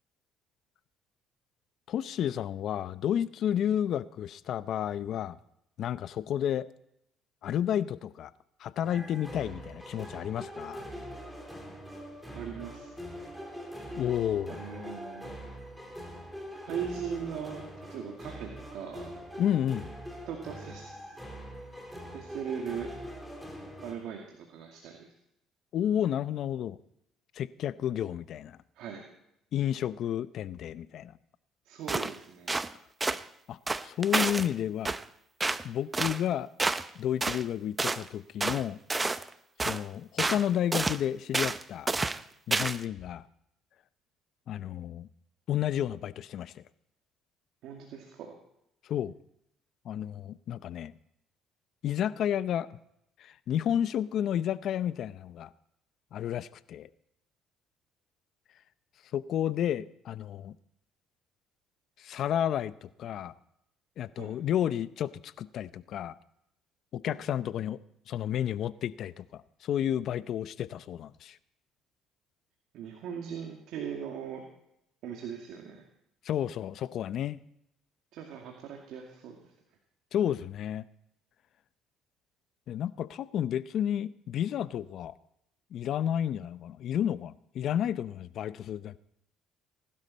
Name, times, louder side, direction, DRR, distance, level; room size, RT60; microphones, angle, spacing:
voice 1, 1.9-5.4 5.8-6.7 7.4-8.3 8.6-10.8 14.0-14.6 19.4-19.9 25.7-26.8 27.4-28.6 29.5-31.1 33.5-34.9 35.6-36.5 36.9-38.8 39.6-41.9 42.5-43.2 44.5-45.1 45.5-46.6 48.9-49.1 49.8-50.9 51.8-52.8 53.2-55.5 56.1-56.9 59.1-60.6 62.0-63.3 64.0-66.2 66.9-67.8 68.1-71.4 76.2-77.4 80.1-80.8 82.7-85.1 85.7-89.0, left 10 dB, 60° left, 16 dB, 0.6 m, -31 dB
Funny Background Music Orchestra, 8.8-23.9, equal, ahead, 3.9 m, -43 dB
voice 2, 12.3-12.9 14.5-15.4 16.7-19.1 20.3-21.1 22.1-22.9 23.8-25.1 28.8-29.0 31.7-32.5 47.6-48.3 64.2-64.3 67.0-67.2 72.7-74.4 75.0-75.8 78.1-79.4, right 7 dB, 75° right, 2 dB, 2.2 m, -39 dB
sound 1, 31.9-32.1 32.5-32.7 33.0-33.2 33.7-34.5 34.8-35.0 35.4-35.6 35.9-36.2 36.6-36.9 37.2-37.4 37.8-38.0 38.4-38.6 38.9-39.3 39.6-39.8 40.2-40.4 40.7-41.0 41.3-41.6 41.9-42.2 42.5-42.8, right 3 dB, 20° right, 0.7 m, -29 dB
20.0 x 12.0 x 4.2 m, 0.79 s
supercardioid pair, 90°, 0 cm